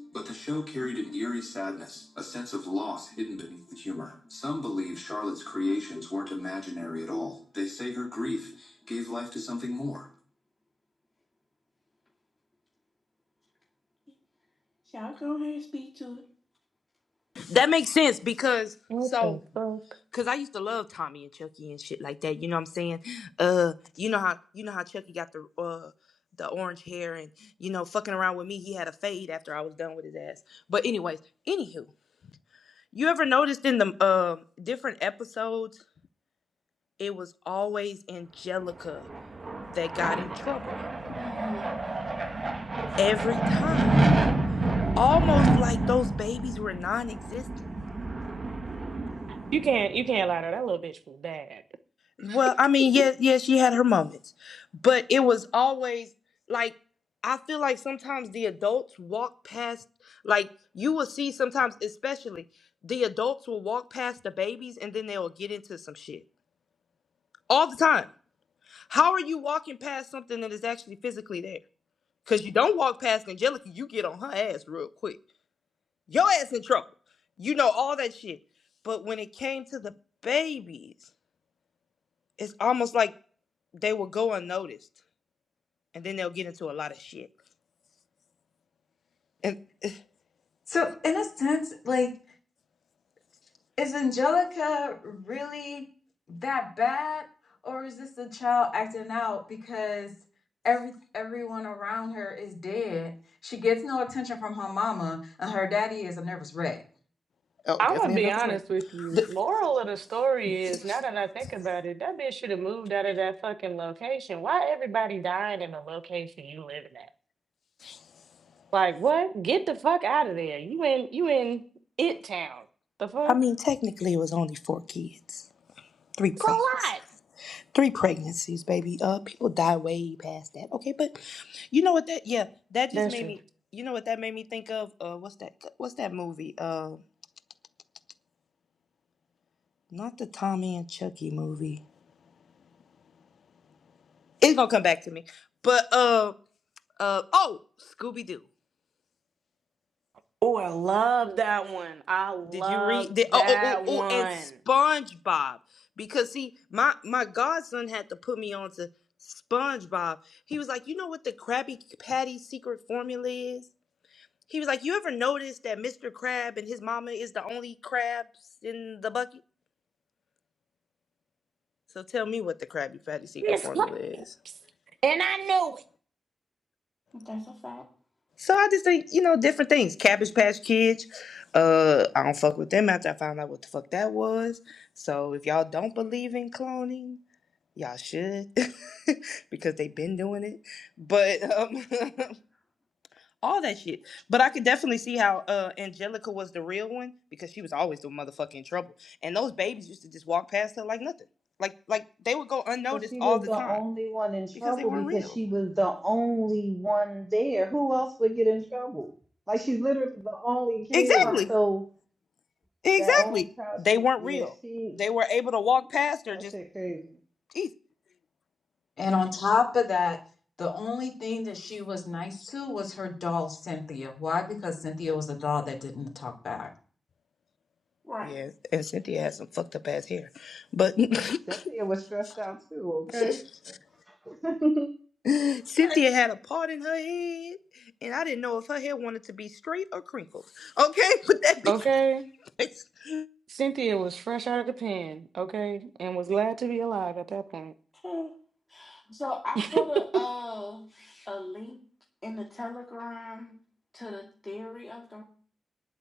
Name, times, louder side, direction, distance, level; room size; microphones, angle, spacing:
voice 1, 0.0-10.1 14.9-16.2 41.2-41.7 177.1-177.9 211.2-211.4 228.1-228.4 248.0-248.3 248.7-251.8 252.2-253.6 253.9-255.2, left 2 dB, 20° left, 2.3 m, -35 dB
voice 2, 17.4-18.7 19.1-19.4 20.1-24.8 25.1-25.9 26.4-27.3 27.6-30.3 30.7-31.2 31.5-31.8 32.9-35.7 37.0-39.0 39.7-40.8 41.0-41.1 43.0-43.9 45.0-47.4 52.2-56.1 56.5-56.7 57.2-59.8 60.2-60.5 60.7-62.4 62.8-66.2 67.5-68.1 68.7-71.6 72.3-75.2 76.1-76.8 77.4-78.4 78.9-79.9 80.2-80.9 82.4-83.1 83.8-84.8 85.9-87.3 89.4-89.5 89.8-90.0 107.6-108.6 109.0-109.3 110.9-111.0 117.8-118.0 123.3-125.4 126.2-126.3 127.4-133.4 133.7-137.0 139.9-141.8 144.4-145.2 145.6-146.3 147.0-147.6 148.0-148.4 152.5-154.3 154.7-155.6 156.0-158.9 159.5-160.2 160.5-163.6 164.5-168.2 168.6-169.3 172.0-174.2 178.4-187.2 187.8-192.4 193.4-197.1 197.4-200.0 200.3-201.1 201.6-203.8 204.6-205.3 210.9-211.5 212.8-213.4 213.8-214.5 214.9-216.5 217.6-217.7 228.3-231.6 233.1-233.4 235.3-237.6 238.0-241.6 242.6-242.7 243.0-243.3, left 7 dB, 80° left, 0.5 m, -27 dB
voice 3, 18.9-19.8 49.3-51.6 52.3-52.4 107.8-117.1 118.7-121.6 122.0-122.6 123.0-123.3 126.4-127.0 132.9-133.3 150.4-154.6 173.4-174.2 175.0-175.8 241.7-242.2 243.5-247.7 249.6-249.7, right 6 dB, 85° right, 1.0 m, -28 dB
sound 1, 38.8-50.1, right 2 dB, 40° right, 2.2 m, -28 dB
voice 4, 90.7-92.1 93.8-95.9 96.3-97.2 97.6-100.1 100.6-103.1 103.4-106.8 219.0-220.2 220.6-226.7 235.8-236.0, left 5 dB, 65° left, 3.1 m, -29 dB
voice 5, 202.9-209.1 209.5-211.8 213.0-215.0 216.3-217.1 231.5-233.4 234.1-234.9, right 1 dB, 10° right, 1.3 m, -29 dB
10.5 x 8.1 x 8.2 m
cardioid pair, 85°, 0 cm